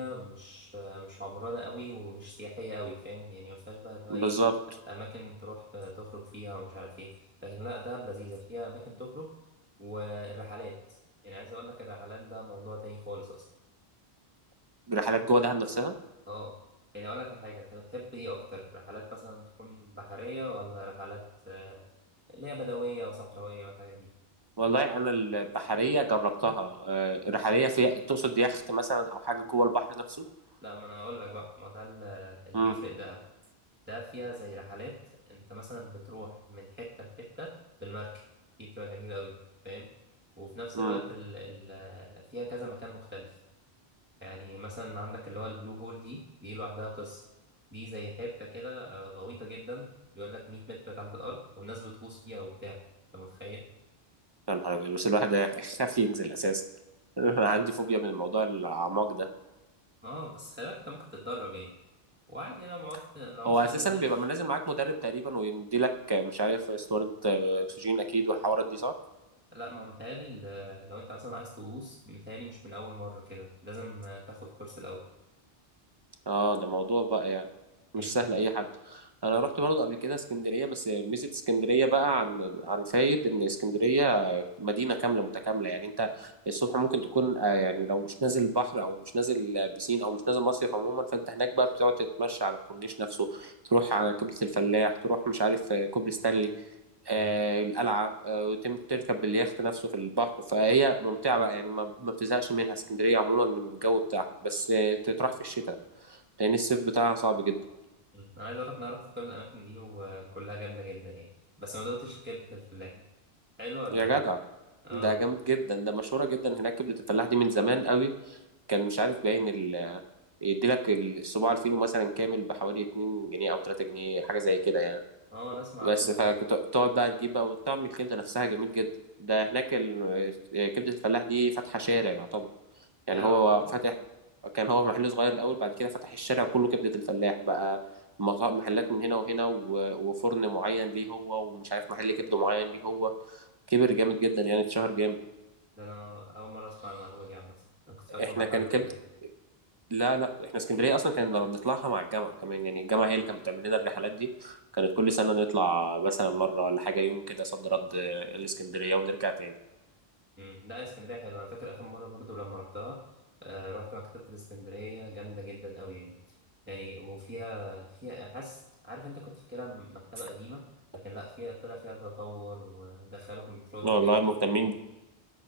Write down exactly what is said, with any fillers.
مش مش عمرانة قوي ومش سياحية قوي، فاهم يعني؟ ما فيهاش بقى اللي هو ايه، بالظبط. اماكن تروح تخرج فيها ومش عارف ايه. لكن لا، دهب لذيذة، فيها اماكن تخرج والرحلات. يعني عايز اقول لك الرحلات ده موضوع تاني خالص اصلا. رحلات جوه دهب نفسها. اه، يعني اقول لك على حاجة، انت بتحب ايه اكتر؟ رحلات مثلا تكون بحرية ولا رحلات آه، اللي هي بدوية وصحراوية والحاجات دي؟ والله انا البحريه جربتها. آه، الرحليه في تقصد يخت مثلا او حاجه جوه البحر نفسه؟ لا، ما انا اقول لك بقى، ما ده ال- اللي بيفرق. امم. ده ده فيها زي رحلات، انت مثلا بتروح من حته لحته بالمركب، دي بتبقى جميله قوي، فاهم؟ وفي نفس الوقت امم. ال ال فيها كذا مكان مختلف. يعني مثلا عندك اللي هو البلو هول، دي دي لوحدها قصه. دي زي حته كده آه، غويطه جدا، بيقول لك مية متر تحت الارض، والناس بتغوص فيها وبتاع. انت متخيل؟ يا نهار أبيض، بس الواحد يخاف ينزل اساسا. انا عندي فوبيا من موضوع الاعماق ده. اه، بس خلي بالك انت ممكن تتدرب يعني، وعادي انا ما عدت ما هو عدتش اساسا تنزل. بيبقى منازل معاك مدرب تقريبا ويمدي لك مش عارف اسطوانه آه، اكسجين اكيد والحوارات دي، صح؟ لا، ما هو متهيألي ال- لو انت مثلا عايز تغوص، متهيألي مش من أول مرة كده، لازم آه، تاخد كورس الأول. اه ده موضوع بقى يعني مش سهل اي حد. انا رحت برضه قبل كده اسكندريه، بس ميزه اسكندريه بقى عن عن فايد ان اسكندريه مدينه كامله متكامله. يعني انت الصبح ممكن تكون آه، يعني لو مش نازل البحر او مش نازل بسين او مش نازل مصيف عموما، فانت هناك بقى بتقعد تتمشى على الكورنيش نفسه، تروح على كوبري الفلاح، تروح مش عارف آه، كوبري ستانلي، آه القلعه، آه وتم- تركب باليخت نفسه في البحر. فهي ممتعه بقى يعني ما ما بتزهقش منها اسكندريه عموما من الجو بتاعها، بس آه، تتراح في الشتاء لان الصيف بتاعها صعب جدا. مم. أنا عايز أقول لك إن أنا رحت كل الأماكن دي وكلها جامدة جدا يعني، بس ما دوتش كبدة الفلاح. حلو ولا يا إيه؟ جدع، ده آه. جامد جدا، ده مشهوره جدا هناك كبده الفلاح دي من زمان قوي. كان مش عارف باين ال يديلك الصباع الفينو مثلا كامل بحوالي اتنين جنيه او تلاتة جنيه حاجه زي كده يعني. آه، أنا أسمع بس عنه فعلا. فكنت تقعد بقى تجيب بقى وطعم الكبده نفسها جميل جدا. ده هناك ال- كبده الفلاح دي فاتحه شارع يعتبر. يعني يا هو راجل. فاتح، كان هو محل صغير الاول، بعد كده فتح الشارع كله كبده الفلاح بقى. مطاعم محلات من هنا وهنا و- وفرن معين ليه هو، ومش عارف محل كبده معين ليه هو. كبر جامد جدا يعني اتشهر جامد. ده أنا أول مرة أسمع المعلومة دي عامة. أنا كنت فاكره احنا كان محل كبده. وكده. لا لا، احنا اسكندريه اصلا كنا بنطلعها مع الجامعه كمان. يعني الجامعه هي اللي كانت بتعمل لنا الرحلات دي. كانت كل سنه نطلع مثلا مره ولا حاجه يوم كده صد رد آه، الاسكندريه ونرجع تاني. مم. لا، اسكندرية حلوة. أنا فاكر آخر مرة برضه لما رحتها، آه، رحت مكتبة الإسكندرية، جامدة جدا أوي يعني. يعني وفيها فيها حاسس، عارف أنت كنت فاكرها مكتبة قديمة، لكن لا، فيها طلع فيها تطور ودخلوا كمبيوترات والله جديدة. مهتمين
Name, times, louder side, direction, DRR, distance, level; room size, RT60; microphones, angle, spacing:
voice 1, 0.0-4.3 4.9-7.1 7.4-9.3 9.8-11.0 11.2-13.5 16.3-16.5 16.9-21.8 22.3-24.1 30.6-33.2 33.9-34.9 35.3-37.5 37.8-38.1 38.6-39.4 39.6-39.9 40.4-43.3 44.2-47.2 47.7-52.8 53.1-53.6 60.0-61.7 62.3-64.2 69.5-75.0 78.0-78.2 97.2-97.3 108.1-111.3 111.6-112.9 113.6-114.1 114.8-115.1 125.3-126.3 133.1-133.8 145.8-147.5 147.9-148.9 160.4-163.0 163.4-166.1 166.7-170.6 170.9-174.4, equal, 10° right, -4 dB, 1.0 m, -41 dB
voice 2, 4.1-4.5 14.9-15.9 24.6-30.2 32.5-32.7 40.7-41.0 54.5-56.6 57.2-59.3 63.4-68.9 76.3-77.5 77.9-96.5 97.1-105.8 106.1-107.6 113.9-114.4 114.9-118.1 118.7-120.0 120.4-125.0 125.8-128.9 129.2-132.5 133.1-134.0 134.5-137.8 138.2-143.1 143.7-145.2 148.2-148.9 149.9-159.5 173.8-174.7, right 2 dB, 30° right, 6 dB, 0.5 m, -28 dB
6.5 x 5.9 x 5.6 m, 1.0 s
omnidirectional pair, 1.0 m